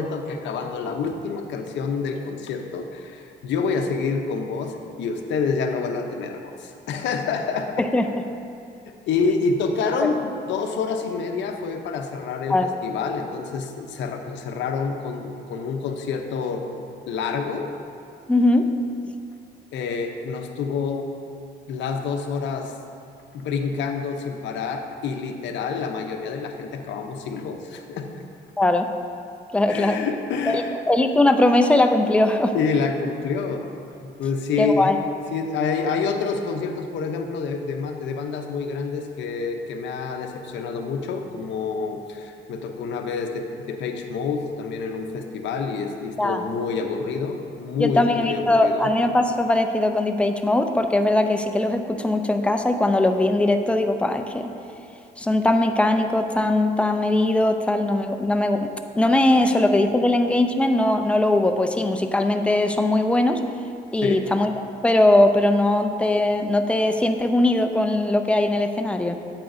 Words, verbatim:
que acabando la última canción del concierto, yo voy a seguir con voz y ustedes ya no van a tener voz. y, y tocaron dos horas y media, fue para cerrar el ah. festival, entonces cer- cerraron con, con un concierto largo. Uh-huh. Eh, nos tuvo las dos horas brincando sin parar y literal la mayoría de la gente acabamos sin voz. Claro, claro, claro. Él, él hizo una promesa y la cumplió. Y la cumplió. Pues sí, qué guay. Sí, hay, hay otros conciertos, por ejemplo, de, de, de bandas muy grandes que, que me ha decepcionado mucho, como me tocó una vez de, de Page Mode también en un festival y, es, y estuvo yeah. muy aburrido. Muy Yo también he visto, a mí me pasó parecido con The Page Mode, porque es verdad que sí que los escucho mucho en casa y cuando los vi en directo digo, pa, es que son tan mecánicos, tan, tan medidos, tal, no me, no me, no me, eso, lo que dices del engagement no, no lo hubo, pues sí, musicalmente son muy buenos y sí. está muy, pero, pero no te, no te sientes unido con lo que hay en el escenario.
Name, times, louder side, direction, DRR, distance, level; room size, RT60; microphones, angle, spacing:
voice 1, 0.0-7.8 8.8-16.6 17.1-17.7 19.7-21.1 21.7-22.7 23.3-28.1 29.7-30.8 32.5-33.7 34.0-34.9 35.3-48.9 64.0-64.2, left 5 dB, 80° left, 4 dB, 0.7 m, -27 dB
voice 2, 7.8-8.1 12.5-12.7 18.3-18.7 28.6-28.9 29.5-30.0 30.5-32.6 34.6-35.0 46.2-46.5 47.8-54.5 55.2-63.4 63.9-69.1, left 1 dB, 5° left, 6 dB, 0.4 m, -20 dB
8.9 x 8.0 x 2.6 m, 2.5 s
cardioid pair, 105°, 19 cm